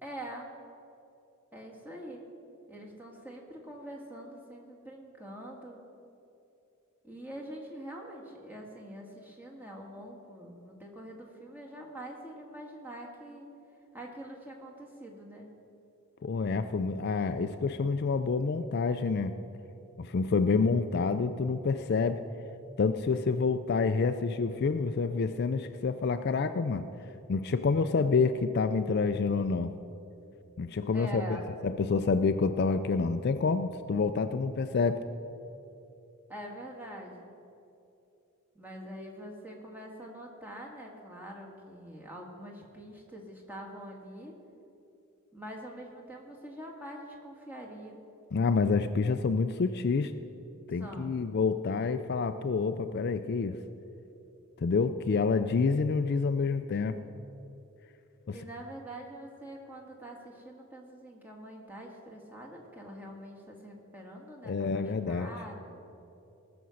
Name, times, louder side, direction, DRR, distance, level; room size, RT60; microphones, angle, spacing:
voice 1, 0.0-0.5 1.5-2.2 2.7-5.8 7.0-13.5 13.9-15.5 30.9-31.5 36.3-37.3 38.5-44.3 45.3-48.0 50.8-51.2 58.3-65.5, right 1 dB, 10° right, -1 dB, 1.7 m, -44 dB
voice 2, 16.2-19.3 20.0-22.2 22.8-26.9 27.3-29.7 30.6-31.2 31.6-35.0 48.3-50.1 50.7-53.6 54.6-57.0 58.3-58.4 64.5-65.3, left 4 dB, 50° left, 9 dB, 0.4 m, -28 dB
18.5 x 6.9 x 6.3 m, 2.8 s
head